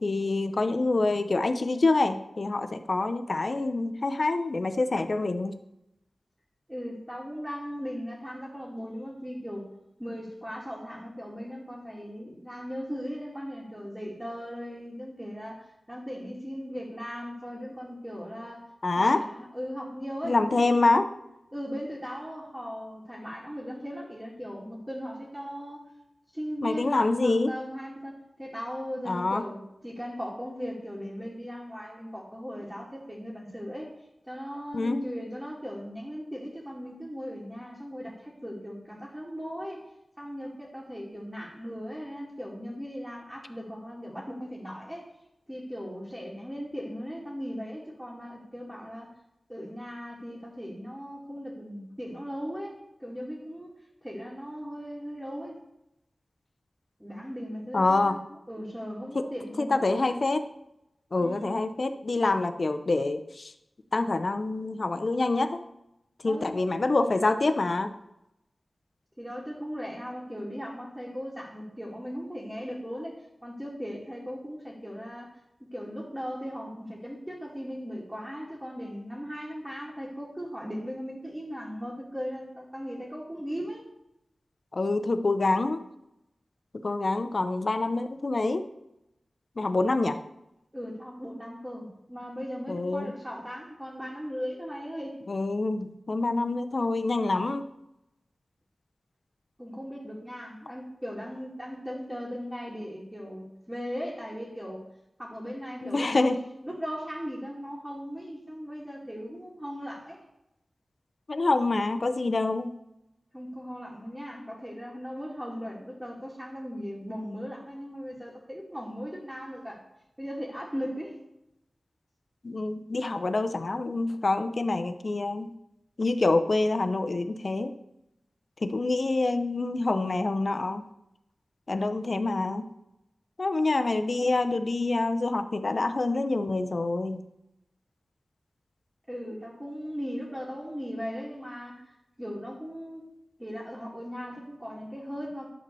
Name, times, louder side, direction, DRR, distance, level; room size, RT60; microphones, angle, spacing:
voice 1, 0.0-5.6 18.8-19.2 20.2-21.1 26.6-27.5 29.1-29.4 34.7-35.1 57.7-58.2 59.1-59.2 59.6-60.4 61.1-63.5 63.9-65.6 66.2-67.9 84.7-85.8 86.8-88.6 89.6-90.2 92.7-93.1 95.3-97.7 105.8-106.4 111.3-112.7 122.4-125.5 126.0-127.7 128.6-130.8 131.7-132.7 133.4-137.2, left 2 dB, 55° left, 9 dB, 0.7 m, -26 dB
voice 2, 6.7-9.7 10.0-18.7 19.0-20.6 21.5-25.9 26.3-33.9 34.2-39.8 40.2-45.0 45.5-49.1 49.5-53.7 54.0-55.6 57.0-58.2 58.5-60.2 61.2-61.5 66.2-66.6 66.9-67.2 69.2-75.4 75.7-83.8 89.6-89.9 90.7-95.2 99.6-104.8 105.2-106.3 106.6-110.2 113.3-119.8 120.2-121.2 139.1-141.9 142.2-143.0 143.4-145.5, equal, 10° right, -6 dB, 2.5 m, -38 dB
11.5 x 4.1 x 6.9 m, 0.86 s
wide cardioid pair, 70°, 0 cm